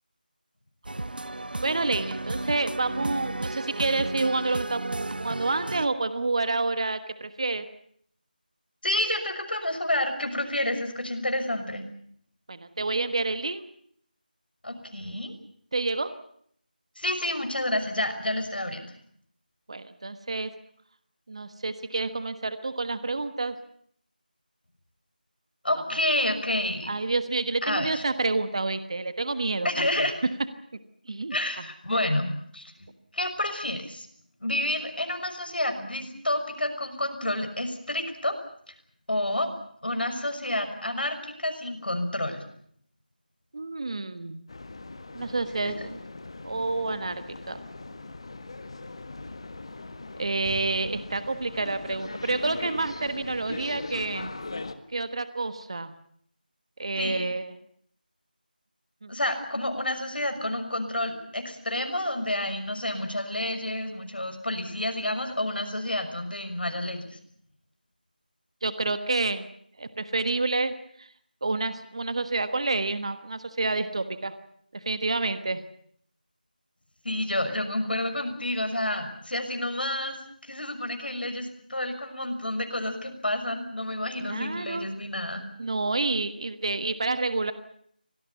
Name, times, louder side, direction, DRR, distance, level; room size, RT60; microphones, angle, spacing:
sound 1, 0.8-5.9, right 2 dB, 70° right, 1.1 m, -34 dB
voice 1, 1.6-7.7 12.5-13.7 15.7-16.1 19.7-20.5 21.3-23.6 26.9-30.1 31.1-31.4 43.5-44.5 45.1-46.0 46.4-47.6 50.2-54.3 54.9-55.9 56.8-57.6 59.0-59.1 68.6-69.5 69.8-71.1 71.4-74.3 74.7-75.6 84.3-84.9 85.6-87.5, right 3 dB, 35° right, 11 dB, 1.3 m, -29 dB
voice 2, 8.8-11.8 14.6-15.3 17.0-18.9 25.6-27.0 27.6-28.0 29.6-30.2 31.3-32.9 33.1-34.1 34.4-38.4 38.7-38.8 39.1-39.5 39.8-42.4 57.0-57.2 59.1-67.2 77.0-80.2 80.5-85.5, left 1 dB, 90° left, 7 dB, 6.1 m, -29 dB
sound 2, 44.5-54.7, left 3 dB, 35° left, 1.6 m, -40 dB
25.5 x 18.0 x 8.3 m, 0.66 s
figure-of-eight pair, 175°, 5 cm